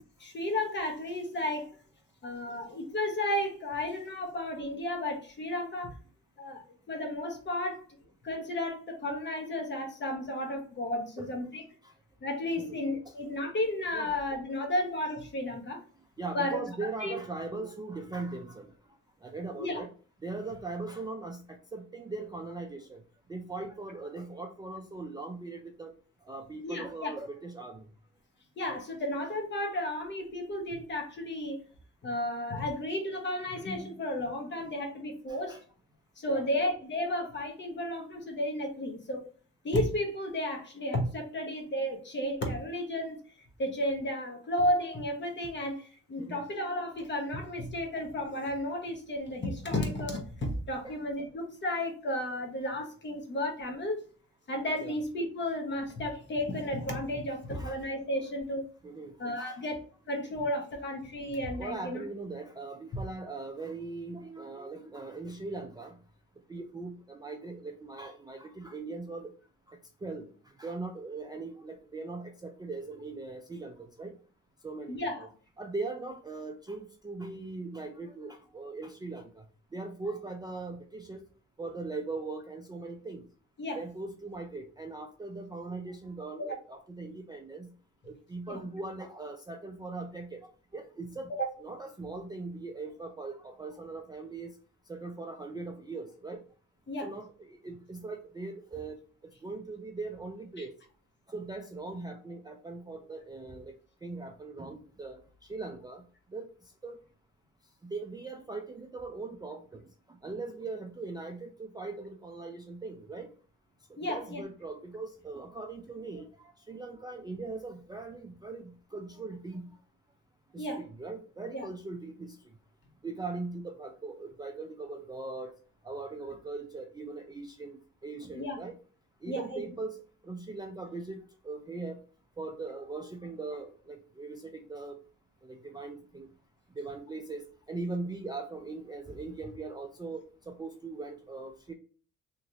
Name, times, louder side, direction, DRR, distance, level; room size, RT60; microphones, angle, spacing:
voice 1, 0.2-1.8 2.2-6.0 6.4-7.9 8.2-11.6 12.2-15.8 16.3-16.6 17.0-17.1 19.6-19.8 26.6-27.1 28.6-31.6 32.0-35.5 36.2-39.2 39.6-43.2 43.6-54.0 54.5-58.7 59.2-62.0 74.9-75.3 83.6-83.8 86.4-86.5 88.5-88.6 91.3-91.5 96.9-97.1 100.6-100.7 114.0-114.4 120.6-120.8 121.5-121.7 128.3-128.6 129.3-129.6, left 1 dB, 40° left, 3 dB, 0.9 m, -33 dB
voice 2, 16.2-18.7 19.2-19.9 20.2-23.0 23.3-25.9 26.3-27.9 35.3-35.6 36.3-36.5 46.2-46.4 50.8-50.9 54.8-55.0 57.5-57.8 58.8-59.6 61.6-65.9 66.5-69.3 69.7-70.3 70.6-74.1 74.6-75.3 75.6-79.4 79.7-81.2 81.6-83.3 83.7-87.7 88.0-91.3 91.6-94.5 94.9-96.4 97.0-99.0 99.4-100.7 101.3-103.7 104.0-106.0 106.3-106.5 106.8-107.0 107.8-113.3 113.9-119.7 120.5-122.4 123.0-125.5 125.8-128.8 129.2-130.0 130.2-131.2 131.4-132.0 132.4-135.0 135.4-136.3 136.8-141.7, right 3 dB, 15° right, 3 dB, 0.3 m, -40 dB
2.9 x 2.5 x 2.7 m, 0.40 s
cardioid pair, 90°, 30 cm